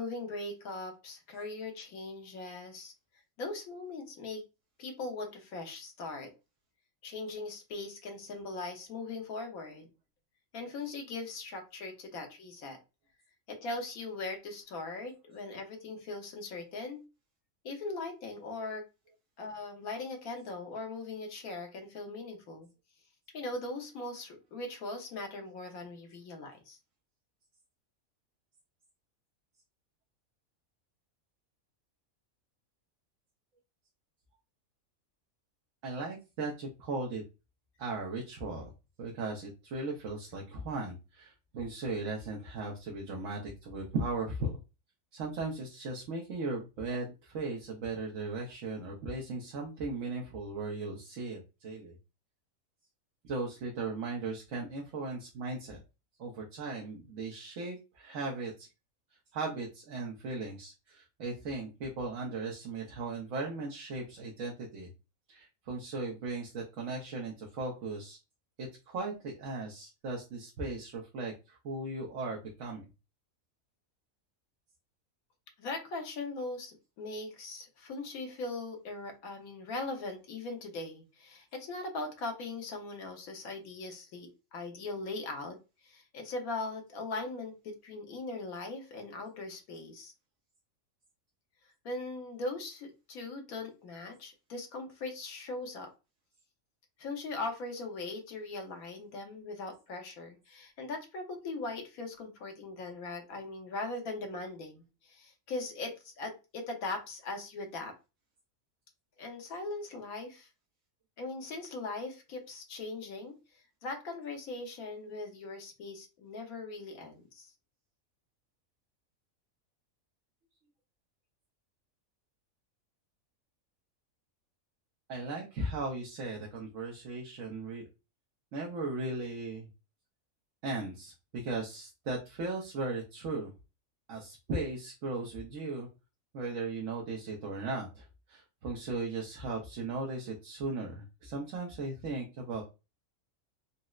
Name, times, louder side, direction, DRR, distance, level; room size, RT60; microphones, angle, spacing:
voice 1, 0.0-2.9 3.4-4.4 4.8-6.3 7.0-9.9 10.5-12.8 13.5-17.1 17.6-18.8 19.4-22.7 23.3-26.8 75.6-85.6 85.8-90.1 91.8-95.9 97.0-107.9 109.2-110.5 111.2-117.5, left 3 dB, 85° left, 4 dB, 1.3 m, -40 dB
voice 2, 35.8-37.2 37.8-38.7 39.0-44.6 45.1-52.0 53.2-55.8 56.2-58.7 59.3-64.9 65.3-68.2 68.6-72.8 125.1-127.8 128.5-129.7 130.6-133.5 134.1-135.9 136.3-142.6, right 3 dB, 70° right, -2 dB, 1.0 m, -37 dB
4.0 x 2.0 x 2.3 m, 0.28 s
omnidirectional pair, 1.5 m